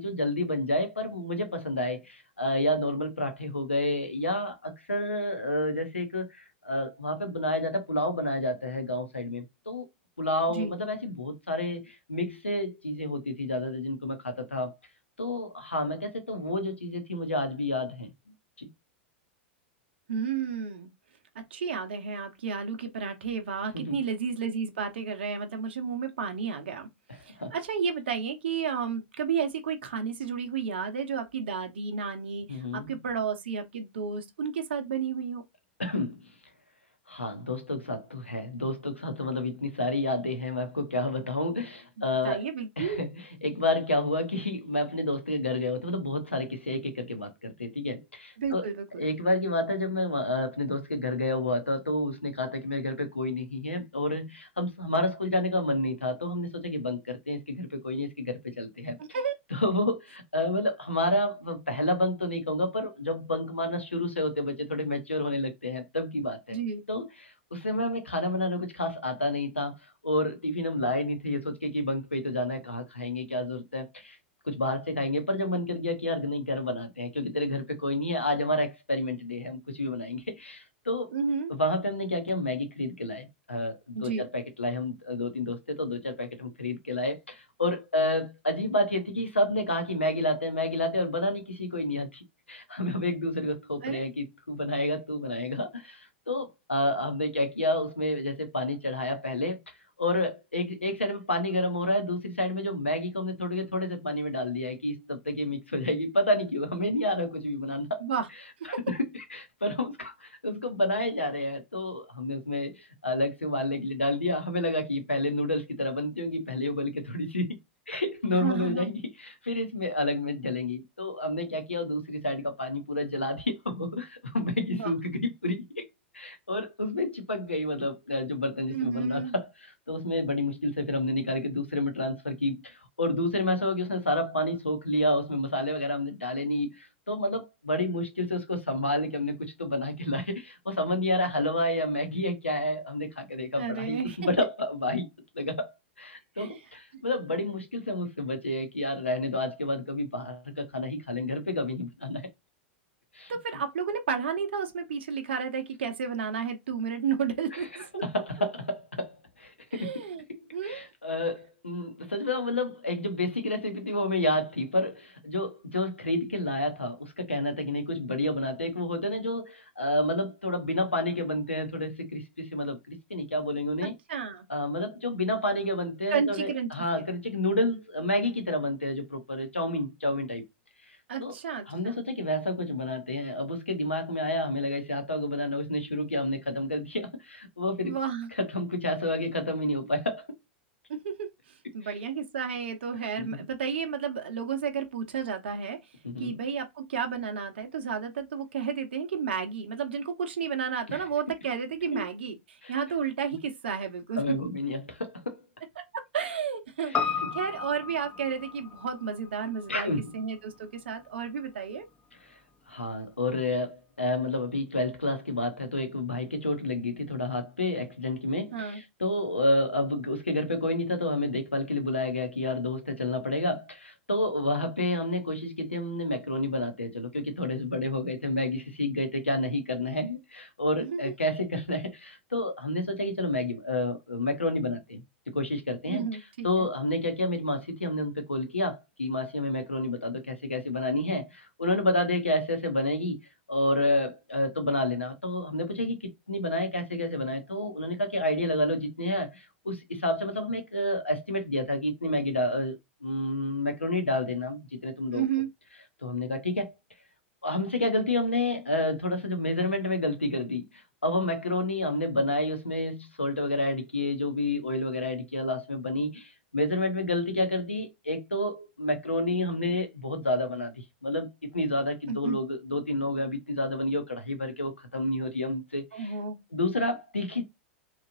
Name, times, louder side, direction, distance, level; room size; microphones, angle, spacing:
voice 1, 0.0-9.9 10.2-14.7 15.2-18.1 18.6-18.7 23.7-24.0 27.4-27.5 32.5-33.0 35.8-36.2 37.1-42.5 42.8-43.1 43.4-48.6 49.0-59.0 59.5-66.6 66.9-69.8 70.0-74.2 74.4-81.1 81.5-99.6 100.0-108.1 108.9-109.0 109.3-117.5 117.9-125.8 126.1-129.5 129.9-145.1 145.3-145.7 146.0-152.2 153.1-153.3 158.0-159.9 160.3-173.9 174.5-180.4 181.2-181.3 181.7-188.0 188.4-190.3 193.2-193.4 196.0-196.3 200.9-201.0 201.9-202.0 202.6-202.7 204.2-205.4 207.2-207.3 209.7-210.1 212.7-235.0 235.3-236.0 236.4-243.2 243.5-252.8 253.0-255.2 256.0-256.7 257.4-260.7 261.0-270.7 271.0-276.1 276.5-277.4, left 1 dB, 85° left, 0.8 m, -29 dB
voice 2, 20.1-20.9 21.3-26.9 27.2-35.4 42.0-43.0 48.4-49.1 59.0-59.3 66.5-66.8 81.1-81.5 83.9-84.3 93.8-94.0 108.0-108.3 108.7-108.9 118.3-118.9 124.7-124.9 128.7-129.3 143.6-144.2 146.4-146.6 153.3-158.0 159.7-160.2 160.5-160.9 174.1-174.5 176.1-176.7 177.0-177.1 181.1-182.0 187.8-188.3 190.9-191.3 191.7-195.8 196.2-204.2 205.8-211.9 218.5-218.8 230.8-231.0 235.9-236.7 255.1-255.5 272.1-272.4 275.9-276.4, right 6 dB, 65° right, 0.7 m, -32 dB
Piano, 206.9-211.5 211.7-211.8, left 6 dB, 20° left, 0.7 m, -35 dB
3.0 x 2.5 x 3.7 m
figure-of-eight pair, 95°, 6 cm